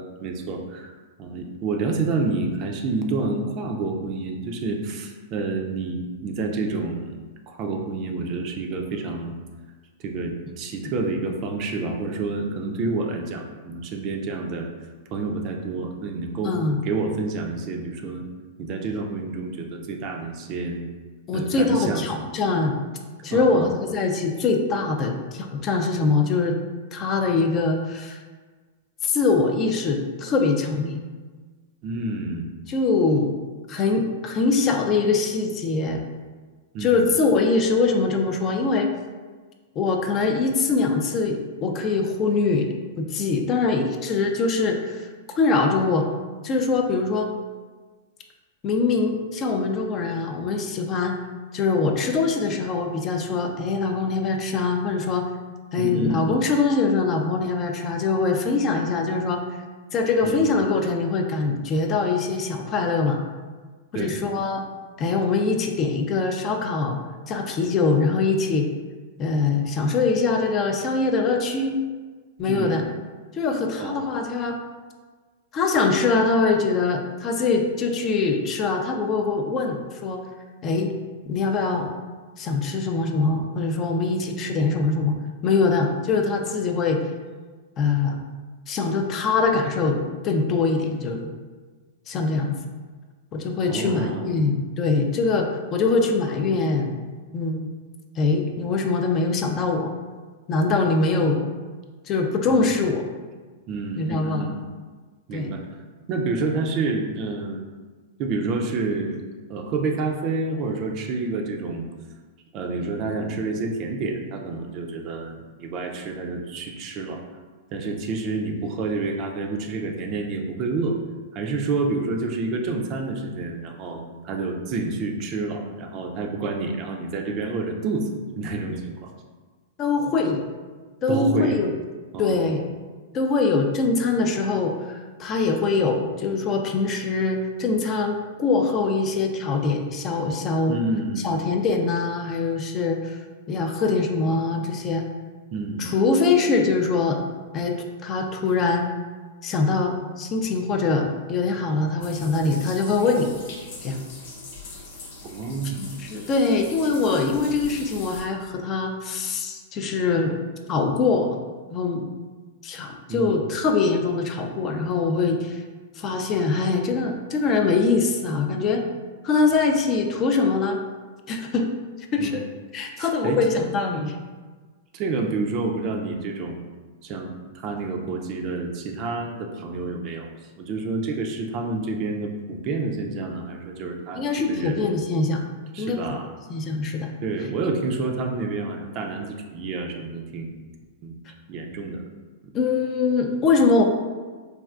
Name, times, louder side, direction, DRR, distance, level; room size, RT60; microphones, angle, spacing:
voice 1, 0.0-7.2 7.5-9.4 10.0-14.7 15.1-16.5 16.8-18.3 18.6-20.8 21.3-22.2 23.3-23.7 31.8-32.5 36.7-37.0 55.8-56.2 60.2-60.5 63.9-64.1 72.5-72.8 73.8-74.0 93.6-94.3 102.5-102.8 103.7-104.7 105.3-105.8 106.1-107.7 108.2-109.2 109.5-111.9 112.5-117.2 117.7-121.0 121.3-128.1 128.4-129.1 131.1-131.6 132.1-132.5 140.7-141.3 145.5-145.9 155.2-155.8 163.1-163.4 172.2-172.4 173.0-173.4 174.9-176.7 177.0-180.3 180.6-184.8 185.7-186.3 187.2-190.6 191.0-191.2 191.5-192.0 192.4-192.5, right 3 dB, 45° right, 3 dB, 0.4 m, -29 dB
voice 2, 16.4-16.8 21.3-22.8 23.2-26.6 26.9-28.2 29.0-31.0 32.7-33.3 33.7-36.0 36.8-38.9 39.8-45.1 45.4-46.1 46.4-47.3 48.6-51.2 51.5-55.3 55.7-59.4 59.9-63.2 63.9-64.6 65.0-67.0 67.3-68.7 69.2-71.8 72.4-72.9 73.3-74.6 75.5-80.2 80.6-80.9 81.3-81.9 82.4-85.2 85.4-87.0 87.8-88.2 88.7-91.3 92.1-92.6 93.3-97.0 97.3-97.7 98.2-99.9 100.5-101.4 102.1-103.1 104.0-104.5 105.3-105.5 129.8-130.4 131.0-131.7 132.2-132.6 133.1-140.7 141.2-143.2 143.5-145.1 145.8-147.2 147.5-147.7 148.0-148.9 149.4-153.3 153.8-154.0 155.8-160.4 160.7-161.4 161.7-162.1 162.6-165.6 166.0-168.9 169.2-170.8 171.3-171.7 172.1-172.4 172.7-174.2 184.2-185.5 185.8-186.0 186.5-187.1 192.5-193.8, left 4 dB, 35° left, 3 dB, 0.4 m, -23 dB
sound 1, 152.0-158.2, left 3 dB, 70° left, 0.7 m, -41 dB
3.3 x 2.4 x 2.3 m, 1.4 s
hypercardioid pair, 110°, 0 cm